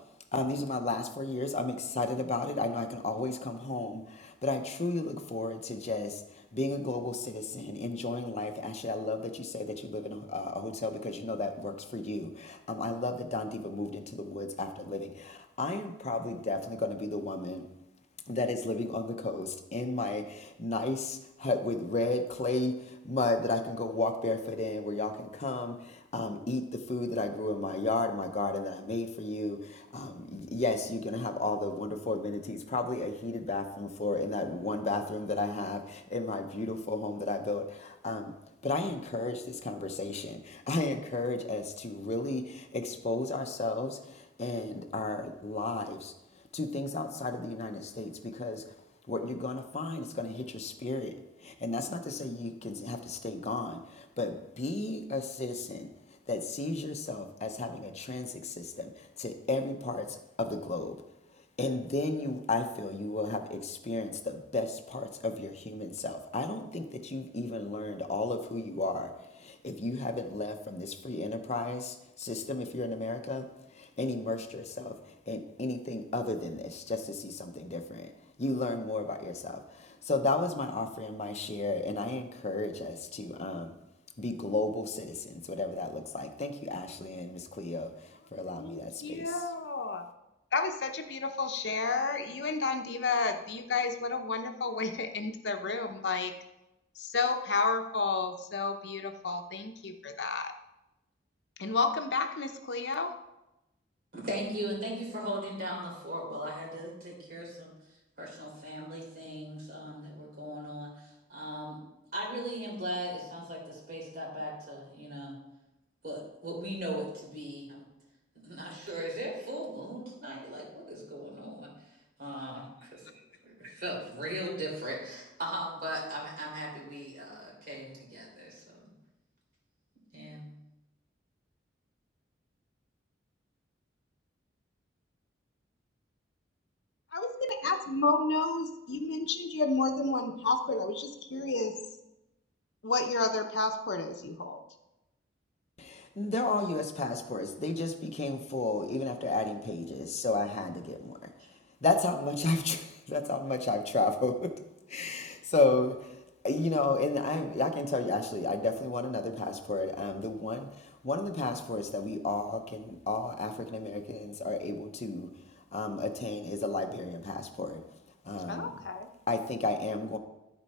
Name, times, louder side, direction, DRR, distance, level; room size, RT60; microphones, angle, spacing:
voice 1, 0.3-17.6 18.3-38.3 38.6-48.6 49.1-51.1 51.4-61.0 61.6-73.5 73.7-78.1 78.4-83.7 84.2-89.4 145.8-151.2 151.8-154.5 154.9-167.8 168.2-168.8 169.3-170.2, left 2 dB, 40° left, 7 dB, 0.8 m, -33 dB
voice 2, 88.6-90.0 90.5-96.4 97.0-100.5 101.6-103.2 137.1-141.7 142.8-144.6 168.5-169.1, left 3 dB, 70° left, 7 dB, 0.8 m, -31 dB
voice 3, 104.1-107.7 108.2-111.8 112.1-115.4 116.0-117.8 118.3-121.7 122.2-128.9 130.1-130.5, equal, 55° right, -3 dB, 3.5 m, -38 dB
13.5 x 4.5 x 4.2 m, 0.91 s
head